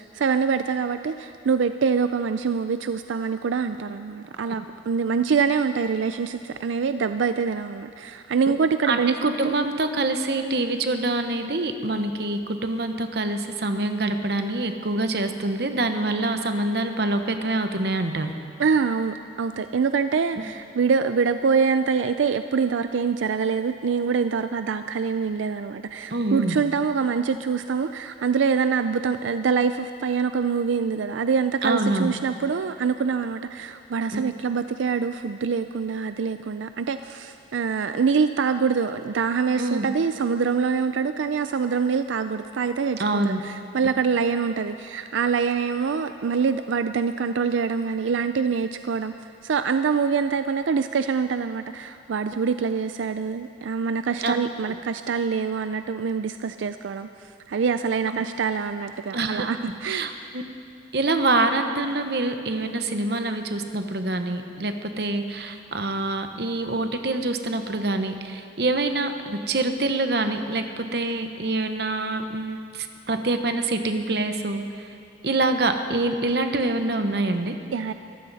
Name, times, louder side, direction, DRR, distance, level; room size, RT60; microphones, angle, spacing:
voice 1, 0.0-9.2 9.4-9.5 18.6-49.2 49.4-60.1 77.7-77.9, right 5 dB, 90° right, 10 dB, 0.4 m, -25 dB
voice 2, 8.8-18.3 20.4-20.5 26.1-26.6 31.6-32.1 34.1-34.2 39.6-39.8 43.0-43.4 54.2-54.3 58.1-58.2 59.1-59.5 59.8-60.4 60.9-74.9 75.2-77.6, right 2 dB, 60° right, 7 dB, 1.0 m, -25 dB
23.0 x 14.0 x 4.1 m, 2.4 s
head